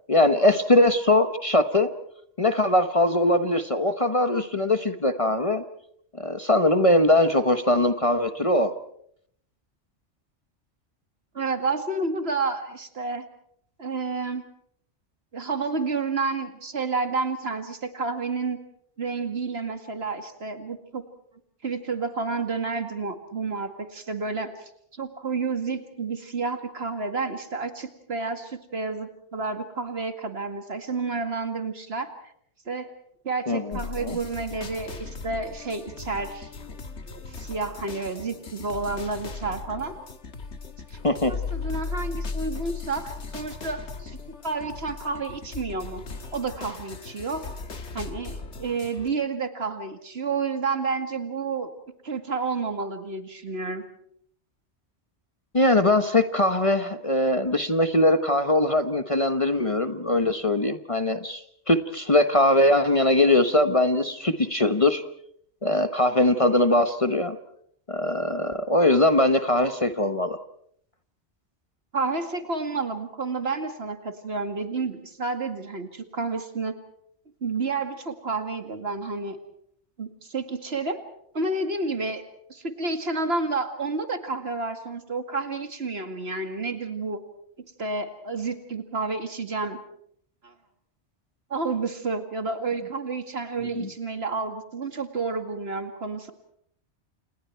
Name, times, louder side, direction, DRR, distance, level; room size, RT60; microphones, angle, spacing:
voice 1, 0.1-1.9 2.4-5.6 6.1-8.7 33.5-34.2 41.0-41.3 55.5-65.0 65.6-67.4 67.9-70.4 93.7-93.9, left 1 dB, 30° left, 9 dB, 1.1 m, -21 dB
voice 2, 11.3-13.2 13.8-14.4 15.3-18.6 19.0-21.0 21.6-24.5 24.9-32.1 32.7-32.9 33.2-36.5 37.1-39.9 40.9-41.0 41.2-46.0 46.3-47.5 47.9-51.7 52.0-53.8 71.9-76.8 77.4-79.4 80.0-81.0 81.3-82.2 82.5-87.2 87.8-89.8 90.4-90.5 91.5-96.3, right 4 dB, 60° right, 7 dB, 2.4 m, -30 dB
sound 1, 33.7-49.1, left 4 dB, 75° left, 1.8 m, -37 dB
30.0 x 28.0 x 4.6 m, 0.68 s
omnidirectional pair, 1.2 m